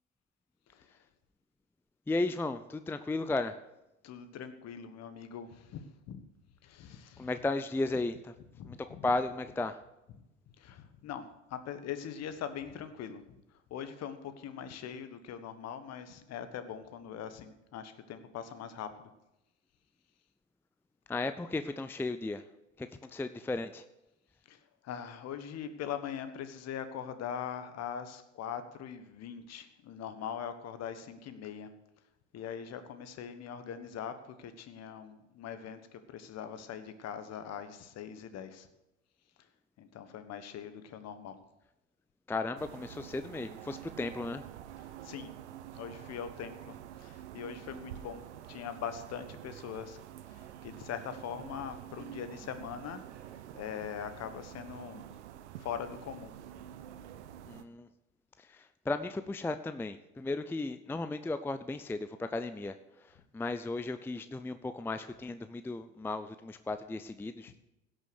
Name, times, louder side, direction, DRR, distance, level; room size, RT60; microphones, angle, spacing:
voice 1, 2.1-3.5 7.2-8.3 8.7-8.8 9.0-9.8 21.1-22.4 22.8-23.8 42.3-44.4 57.5-57.9 58.5-62.8 63.3-67.6, left 2 dB, 5° left, 10 dB, 0.5 m, -35 dB
voice 2, 4.0-6.2 6.6-7.4 7.9-8.0 8.6-9.2 10.6-13.2 13.7-19.1 24.5-24.6 24.8-31.7 32.3-34.1 34.4-38.7 39.8-41.3 45.0-45.3 45.7-48.2 48.5-50.0 50.3-53.0 53.5-55.0 55.6-56.3, left 8 dB, 45° left, 10 dB, 1.4 m, -42 dB
sound 1, 42.6-57.6, right 11 dB, 75° right, 0.9 m, -48 dB
17.0 x 6.5 x 6.4 m, 0.93 s
hypercardioid pair, 70°, 35 cm